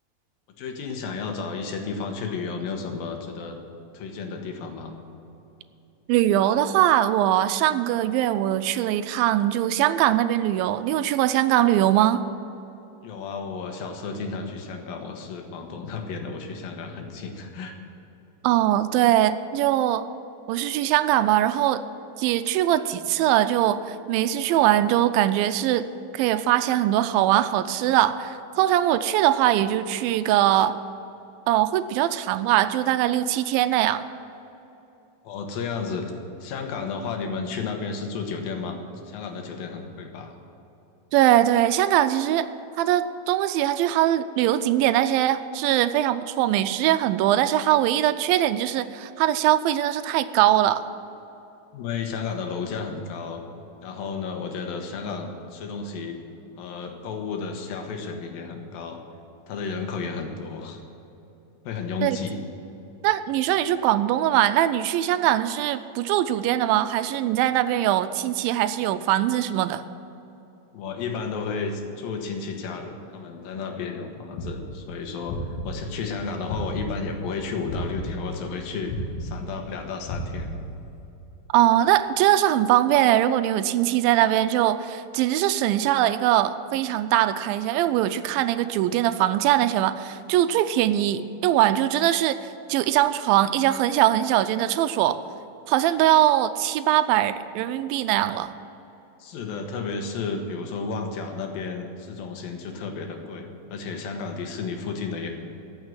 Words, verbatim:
我最近想要找一些地方去旅游，你有什么值得推荐的地方吗？旅游的话，我上个月我有去了一趟，就香港那边旅游。你有去过香港旅游吗？有啊，我小时候经常去香港，我是广东那边的，我去香港很近。哦，对，就我是去香港吧，然后也去过几次了，就每一次去玩都感觉是可以发现很多好玩好吃的。通常我去的话，也就去一个，呃，会比较长吧，就大概六七天那样。哦，这样子，香港的话，你们去那边是住酒店吗？香港的酒店很贵吧？对对，香港其实它的东西，它就是它的旅游景点那些是非常不错，美食也很多，但是它唯一的缺点就是它的消费真的是太高了。因为香港的楼价很高，然后呢，我觉得香港吃东西和购物的消费水平也很高，它的人口也很多，会很拥对，挤。那你说你是广东的嘛？那你去香港是不住酒店的吗？还是你在那边有亲戚，还是有房子什么的？我一般都会住亲戚家里，他们在那边有房子，所以说我想去香港的话，我一般也不会去五到六天，我只会去三到两到三天。哦，那真的是很方便诶，如果你有亲戚在那边，就简直是省下了一个非常大的开销。因为我有去看那个酒店的房价那些嘛，就最便宜一晚就真的是只有一张床，一间很小很小间的厕所，好像都要七八百人民币那样了。是的，特别是比如说旺角那边市中心就特别的贵，而且香港迪士尼附近的也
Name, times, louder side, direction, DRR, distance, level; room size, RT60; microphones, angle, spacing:
voice 1, 0.6-3.6 3.9-4.9 13.0-17.7 35.2-36.1 36.4-38.8 39.0-40.3 51.7-53.4 53.8-56.2 56.6-59.0 59.5-60.8 61.7-62.4 70.7-78.9 79.2-80.6 99.2-105.3, left 4 dB, 75° left, 4 dB, 2.9 m, -32 dB
voice 2, 6.1-12.2 18.4-20.1 20.5-21.8 22.2-25.9 26.1-30.8 31.5-34.1 41.1-42.5 42.8-50.8 62.0-62.2 63.0-69.8 81.5-95.2 95.7-98.5, right 13 dB, 85° right, 12 dB, 2.3 m, -21 dB
sound 1, 74.3-77.3 77.7-81.0, equal, 60° left, 2.7 m, -34 dB
14.5 x 6.6 x 9.5 m, 3.0 s
omnidirectional pair, 4.2 m